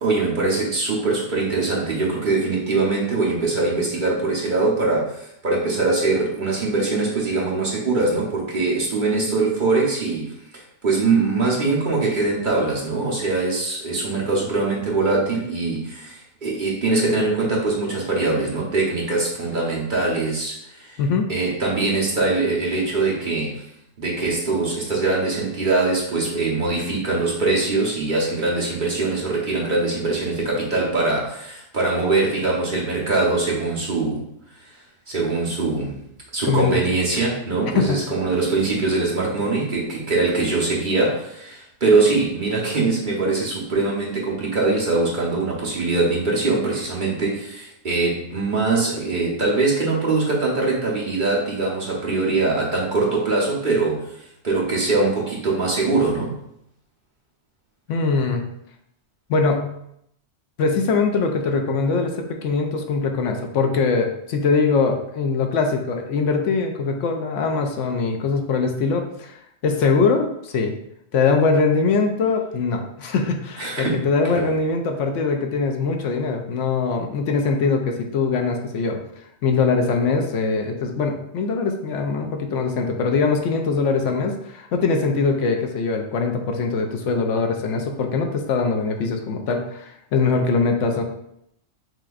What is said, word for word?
Oye, me parece súper, súper interesante. Yo creo que definitivamente voy a empezar a investigar por ese lado para, para empezar a hacer unas inversiones, pues digamos, más seguras, ¿no? Porque estuve en esto del Forex y pues m- más bien como que quedé en tablas, ¿no? O sea, es, es un mercado supremamente volátil y, y- y tienes que tener en cuenta pues muchas variables, ¿no? Técnicas fundamentales. Ujú. Eh, también está el, el hecho de que, de que estos, estas grandes entidades pues eh, modifican los precios y hacen grandes inversiones o retiran grandes inversiones de capital para, para mover, digamos, el mercado según su, según su, su Conveniencia. conveniencia, ¿no? Pues es como uno de los principios del smart money, que, que, que era el que yo seguía. Pero sí, mira que es- me parece supremamente complicado y estaba buscando una posibilidad de inversión precisamente eh, más, eh, tal vez que no produzca tanta rentabilidad, digamos, a priori a, a tan corto plazo, pero, pero que sea un poquito más seguro, ¿no? Mm, Bueno, precisamente lo que te recomendé del S and P quinientos cumple con eso, porque si te digo en lo clásico, invertí en Coca-Cola, Amazon y cosas por el estilo, ¿es seguro? Sí. ¿Te da un buen rendimiento? No. Porque te da un buen Claro. rendimiento a partir de que tienes mucho dinero. No, no tiene sentido que si tú ganas, qué sé yo, mil dólares al mes, eh, entonces, bueno, mil dólares, mira, un poquito más decente, pero digamos quinientos dólares al mes, no tiene sentido que, qué sé yo, el cuarenta por ciento de tu sueldo lo ahorres en eso, porque no te está dando beneficios como tal. Es mejor que lo metas.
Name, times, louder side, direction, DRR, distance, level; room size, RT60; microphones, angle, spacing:
voice 1, 0.0-21.0 21.3-23.6 24.0-34.3 35.1-36.0 36.3-54.1 54.4-56.3 73.6-74.0 74.3-74.5, right 3 dB, 45° right, -4 dB, 1.1 m, -22 dB
voice 2, 21.0-21.3 36.4-36.8 37.7-38.1 57.9-58.4 59.3-59.7 60.6-70.7 71.1-79.0 79.4-91.0, left 4 dB, 75° left, 4 dB, 0.9 m, -22 dB
5.9 x 2.9 x 2.4 m, 0.76 s
omnidirectional pair, 1.3 m